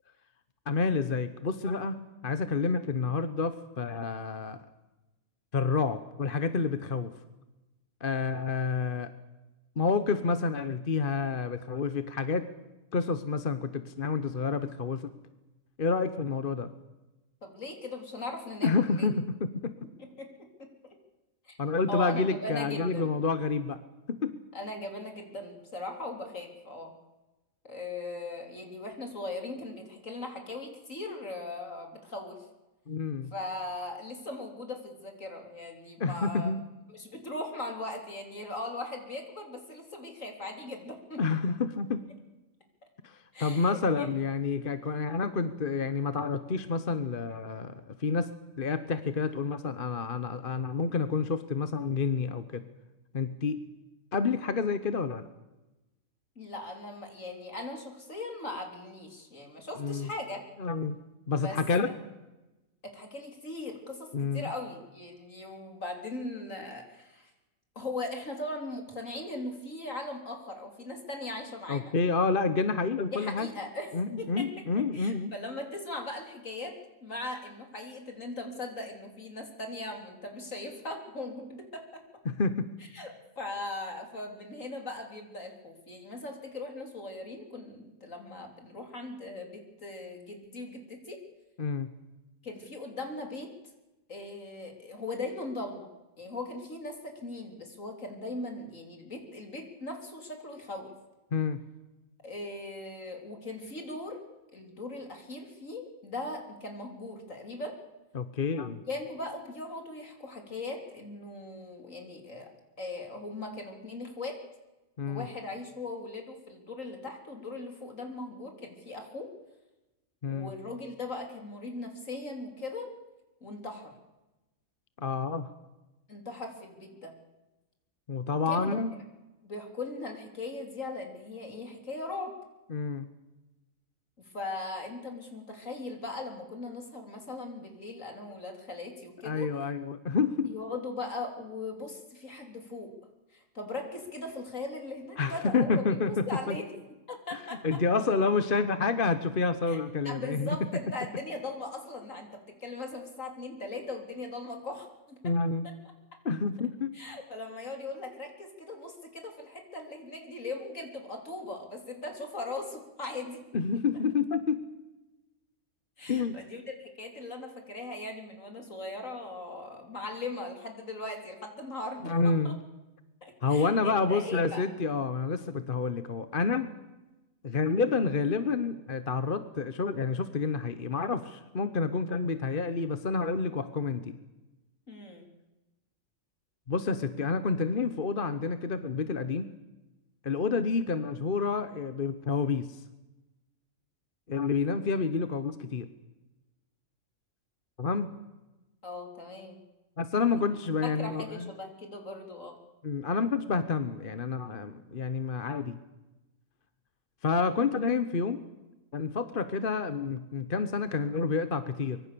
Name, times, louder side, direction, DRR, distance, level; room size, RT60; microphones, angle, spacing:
voice 1, 0.7-4.6 5.5-7.1 8.0-9.1 9.8-12.5 12.9-15.0 15.8-16.7 18.6-19.7 21.6-23.8 24.1-24.4 32.9-33.3 36.0-36.6 41.2-42.0 43.0-48.3 48.6-52.6 53.1-53.6 54.1-55.3 59.8-60.1 60.6-61.0 61.3-61.9 64.1-64.5 71.7-73.5 73.9-75.3 82.2-82.7 91.6-91.9 101.3-101.6 108.1-108.8 115.0-115.3 120.2-120.5 125.0-125.5 128.1-128.9 132.7-133.1 139.2-140.5 145.2-146.6 147.3-150.5 155.2-155.7 156.2-156.9 163.5-164.6 166.1-166.4 172.0-172.5 173.4-176.7 177.4-184.2 186.7-189.5 190.2-192.8 194.3-195.9 197.8-198.1 200.0-201.5 202.8-205.8 207.2-208.4 208.9-212.0, left 4 dB, 40° left, 12 dB, 1.1 m, -29 dB
voice 2, 17.4-19.1 20.0-20.9 21.5-21.6 21.9-23.1 24.5-26.9 27.6-32.4 33.3-36.5 36.9-41.2 43.3-44.1 56.4-60.4 61.4-61.6 62.8-67.3 67.8-71.9 73.1-73.9 74.2-74.5 74.9-76.7 77.0-82.0 82.9-91.2 92.4-93.5 94.1-95.9 96.2-100.9 102.2-104.2 104.5-107.8 108.9-112.5 112.8-114.4 115.1-119.3 120.3-122.9 123.4-123.9 126.1-127.1 128.3-128.8 129.4-132.3 134.2-139.5 140.5-142.9 143.3-146.7 147.1-147.8 149.6-149.8 150.0-155.2 155.6-155.7 156.9-163.4 166.0-172.5 173.2-174.6 184.9-185.3 198.8-199.6 200.3-200.4 200.8-202.6, left 2 dB, 65° left, 4 dB, 4.1 m, -39 dB
24.0 x 24.0 x 6.9 m, 1.0 s
omnidirectional pair, 1.4 m